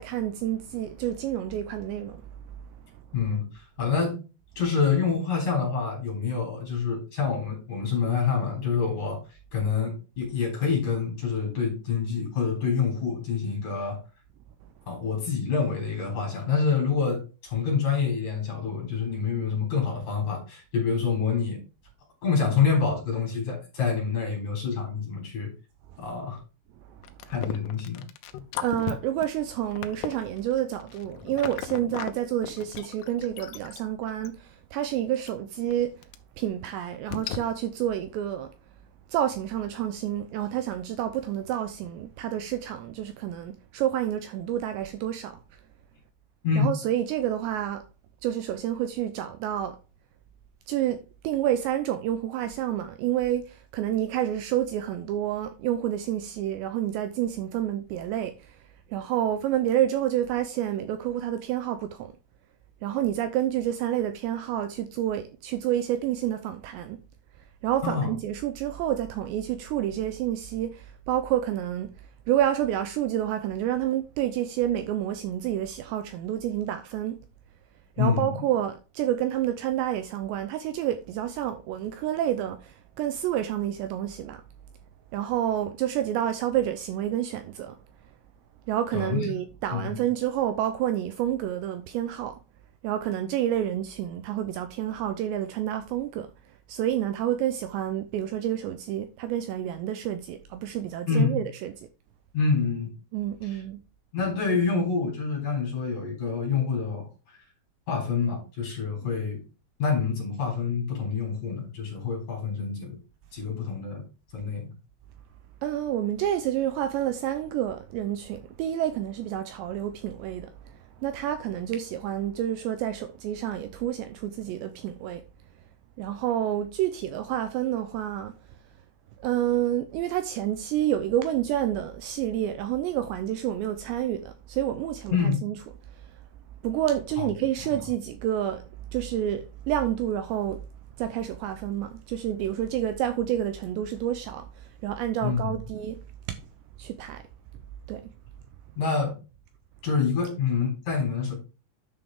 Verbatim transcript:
看经济就是金融这一块的内容。嗯，好，那就是用户画像的话，有没有就是像我们我们是门外汉嘛，就是我可能也也可以跟就是对经济或者对用户进行一个啊我自己认为的一个画像，但是如果从更专业一点的角度，就是你们有没有什么更好的方法？就比如说模拟共享充电宝这个东西在在你们那儿有没有市场？你怎么去啊？看这些东西呢？呃，如果是从市场研究的角度，因为我现在在做的实习其实跟这个比较相关，它是一个手机品牌，然后需要去做一个造型上的创新，然后他想知道不同的造型它的市场就是可能受欢迎的程度大概是多少，嗯、然后所以这个的话就是首先会去找到就是定位三种用户画像嘛，因为可能你一开始是收集很多用户的信息，然后你再进行分门别类，然后分门别类之后就会发现每个客户他的偏好不同，然后你再根据这三类的偏好去做去做一些定性的访谈，然后访谈结束之后再统一去处理这些信息，包括可能如果要说比较数据的话，可能就让他们对这些每个模型自己的喜好程度进行打分，然后包括这个跟他们的穿搭也相关，它其实这个比较像文科类的更思维上的一些东西吧，然后就涉及到消费者行为跟选择，然后可能你打完分之后，包括你风格的偏好，然后可能这一类人群他会比较偏好这一类的穿搭风格，所以呢他会更喜欢比如说这个手机他更喜欢圆的设计而不是比较尖锐的设计。嗯嗯嗯。那对于用户，就是刚才你说有一个用户的划分嘛，就是会，那你们怎么划分不同的用户呢？就是会划分成几几个不同的分类呢？嗯，我们这一次就是划分了三个人群，第一类可能是比较潮流品味的，那他可能就喜欢就是说在手机上也凸显出自己的品味，然后具体的划分的话，嗯，因为它前期有一个问卷的系列，然后那个环节是我没有参与的，所以我目前不太清楚。嗯、不过就是你可以设计几个就是亮度，然后再开始划分嘛，就是比如说这个在乎这个的程度是多少，然后按照高低去排。嗯、对。那就是一个你们在你们的手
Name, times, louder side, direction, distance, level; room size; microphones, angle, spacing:
voice 1, 0.0-2.3 26.9-27.0 28.6-36.0 36.4-38.5 39.1-45.4 46.6-47.8 48.2-49.8 50.7-58.6 58.9-62.1 62.8-67.0 67.6-71.9 72.3-77.2 78.0-84.4 85.1-87.8 88.7-92.4 92.8-96.3 96.7-101.9 103.1-103.8 115.6-125.2 126.0-128.3 129.2-135.2 135.4-135.6 135.9-136.2 136.6-138.6 138.9-140.6 141.0-146.0 146.3-146.4 146.8-147.3 147.9-148.1, right 11 dB, 90° right, 2.5 m, -29 dB
voice 2, 3.1-4.2 4.6-9.2 9.5-14.0 14.9-21.6 22.2-25.5 26.0-26.4 27.3-28.0 46.4-46.7 67.8-68.1 78.0-78.4 88.9-89.3 89.7-89.9 101.1-101.4 102.3-102.9 103.5-103.6 104.1-107.1 107.9-109.4 109.8-113.0 113.3-114.0 114.3-114.7 135.1-135.4 137.2-137.3 145.2-145.5 148.8-149.2 149.8-151.3, left 5 dB, 40° left, 4.8 m, -27 dB
sound 1, 27.0-32.1 32.4-34.3 34.8-34.9 35.3-35.4 35.7-35.8 36.0-36.2 36.7-36.8 37.1-37.4, left 12 dB, 90° left, 3.4 m, -36 dB
10.0 x 6.2 x 3.6 m
omnidirectional pair, 5.7 m